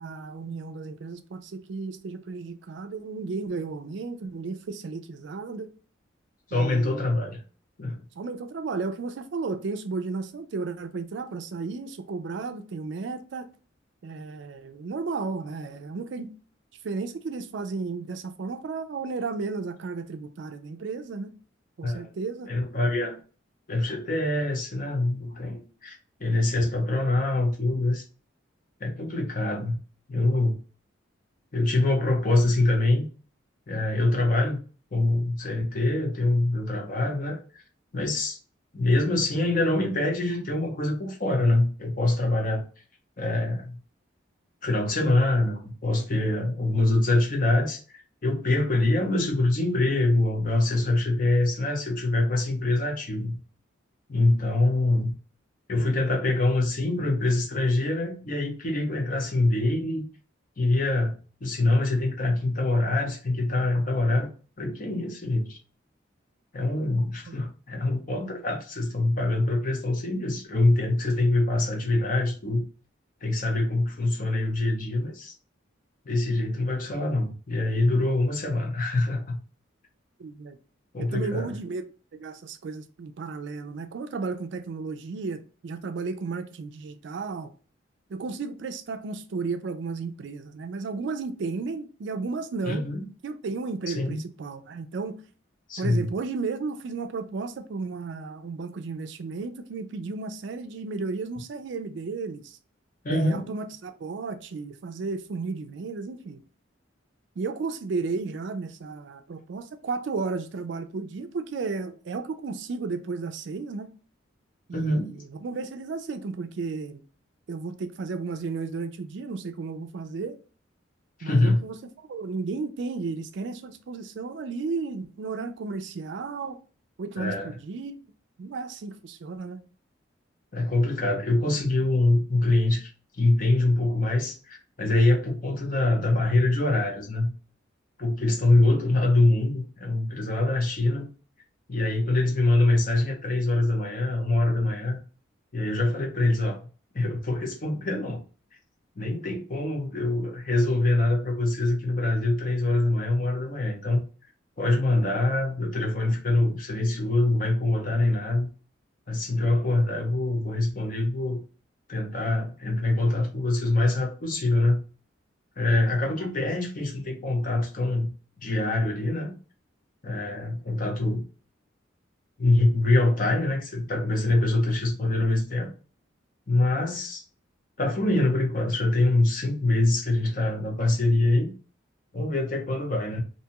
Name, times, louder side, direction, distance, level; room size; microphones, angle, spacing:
voice 1, 0.0-5.7 6.5-7.1 8.2-13.5 14.0-16.3 16.8-21.3 21.8-22.5 67.3-67.4 80.2-80.6 81.0-81.8 82.1-87.5 88.1-92.8 93.2-95.2 95.8-102.6 103.1-106.4 107.4-113.9 114.7-117.0 117.5-120.4 121.2-126.6 127.0-128.0 128.4-129.6 155.1-155.2 166.2-166.3, right 4 dB, 65° right, 0.4 m, -33 dB
voice 2, 6.5-7.4 7.8-8.0 21.8-22.1 22.5-23.2 23.7-25.9 26.2-28.0 28.8-29.8 30.1-30.6 31.5-33.1 33.7-34.6 34.9-37.4 37.9-38.4 38.7-42.6 43.2-43.8 44.6-47.8 48.2-53.4 54.1-55.1 55.7-60.0 60.6-64.3 64.6-65.6 66.5-72.6 73.2-75.3 76.0-79.4 80.9-81.5 92.6-93.1 93.9-94.2 95.7-96.1 103.0-103.5 114.7-115.2 121.2-121.6 127.2-127.5 130.5-137.3 138.0-141.1 141.7-145.0 145.5-146.6 146.9-148.2 149.0-154.0 154.6-158.5 159.1-161.4 161.9-164.8 165.6-168.1 168.4-169.4 170.0-171.2 172.4-175.7 176.5-177.2 177.8-181.5 182.1-183.2, left 2 dB, 45° left, 0.7 m, -24 dB
2.7 x 2.3 x 2.8 m
head